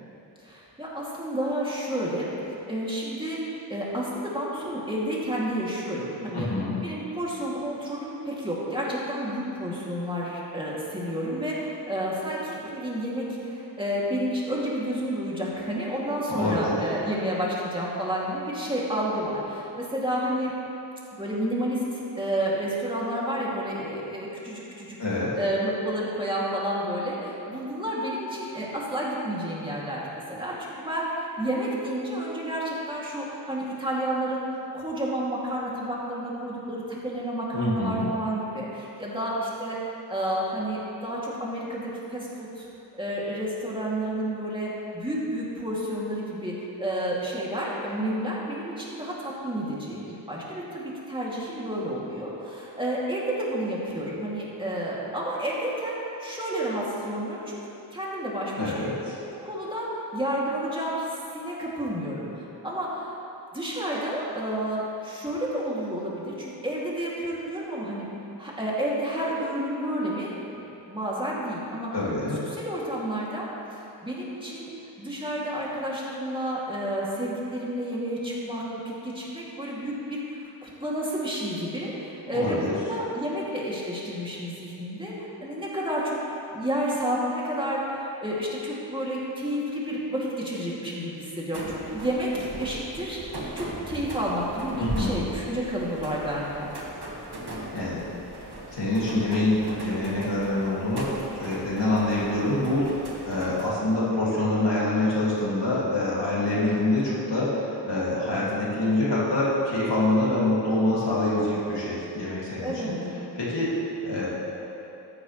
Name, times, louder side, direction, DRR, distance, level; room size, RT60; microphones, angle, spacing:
voice 1, 0.4-2.3 2.7-3.4 3.7-6.5 6.8-20.5 21.2-25.0 25.3-30.0 30.3-39.8 40.1-42.7 42.9-57.6 57.9-58.9 59.4-63.1 63.5-68.1 68.4-70.5 70.9-72.0 72.5-74.7 75.0-86.2 86.5-93.2 93.5-96.7 112.6-112.9, right 1 dB, 10° right, -6 dB, 2.5 m, -30 dB
voice 2, 6.3-6.8 16.3-16.8 25.0-25.4 37.5-38.0 58.6-59.1 71.9-72.4 82.3-82.7 94.8-95.2 97.7-98.0 98.7-101.1 101.4-112.9 113.4-113.7 114.0-114.3, left 2 dB, 75° left, -7 dB, 2.4 m, -25 dB
sound 1, 91.5-103.7, right 1 dB, 65° right, 1.7 m, -38 dB
13.5 x 9.9 x 3.2 m, 2.9 s
wide cardioid pair, 55°, 43 cm